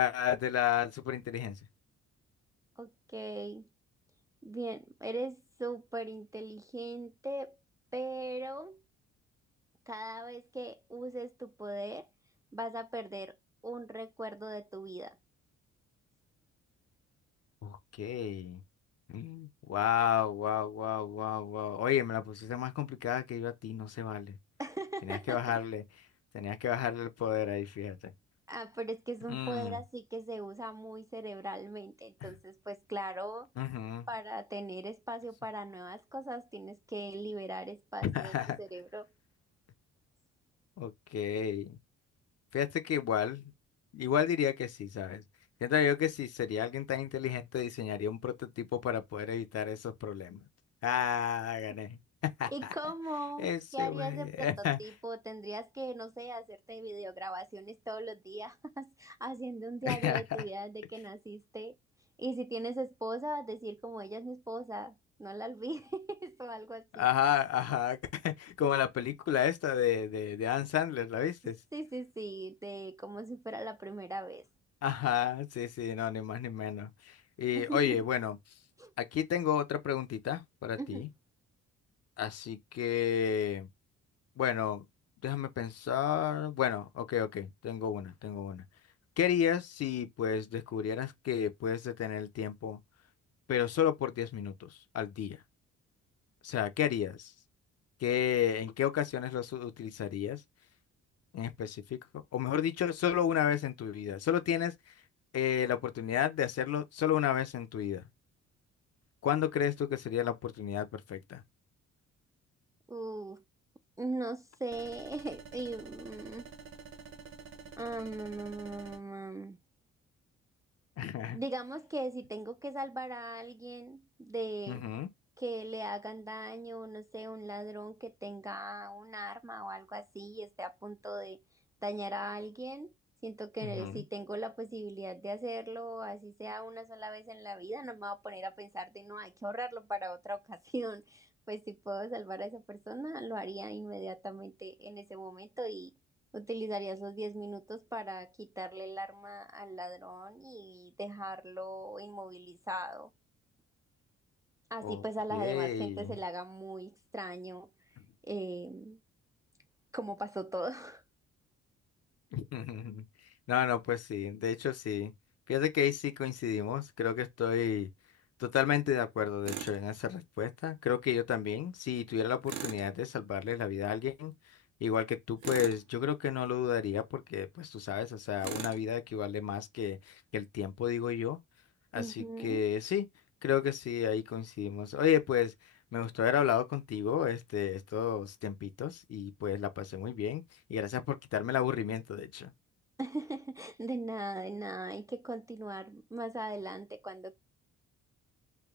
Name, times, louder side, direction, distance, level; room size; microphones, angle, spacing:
voice 1, 0.0-1.6 17.6-18.6 19.1-24.3 25.0-25.8 26.3-28.1 29.3-29.8 32.2-32.3 33.6-34.1 38.0-38.6 40.8-41.8 42.5-43.5 43.9-45.2 45.6-50.4 50.8-52.0 52.4-52.7 53.4-54.8 59.9-60.2 66.9-71.6 74.8-78.4 79.0-81.1 82.2-83.7 84.4-84.8 85.2-88.6 89.2-92.8 93.5-95.4 96.4-97.3 98.0-100.4 101.3-104.7 105.3-108.0 109.2-111.4 121.0-121.4 124.7-125.1 133.6-134.0 154.8-155.0 155.3-156.1 162.3-163.0 163.5-165.1 165.5-167.9 168.4-174.3 174.8-181.4 181.9-183.1 183.4-185.5 185.9-190.4 190.7-192.5, left 9 dB, 55° left, 0.7 m, -32 dB
voice 2, 2.8-3.6 4.4-7.6 7.9-8.8 9.9-12.1 12.5-13.3 13.6-15.2 24.6-25.6 28.5-33.5 34.1-39.0 52.5-53.5 53.7-54.5 54.8-61.8 62.2-64.9 65.2-67.0 71.7-74.4 77.5-78.0 78.8-78.9 80.8-81.0 112.9-113.4 114.0-116.5 117.8-119.6 121.3-124.8 125.4-131.4 131.8-132.9 133.2-145.9 146.3-153.1 154.7-157.7 158.2-159.0 159.9-161.0 181.9-182.6 193.0-197.3, right 1 dB, 10° right, 0.3 m, -40 dB
sound 1, 114.7-119.0, right 5 dB, 45° right, 0.9 m, -49 dB
Tools, 169.5-169.8 172.5-172.9 175.4-175.9 178.4-178.8, right 9 dB, 70° right, 0.8 m, -39 dB
3.4 x 2.3 x 3.6 m
cardioid pair, 90°, 30 cm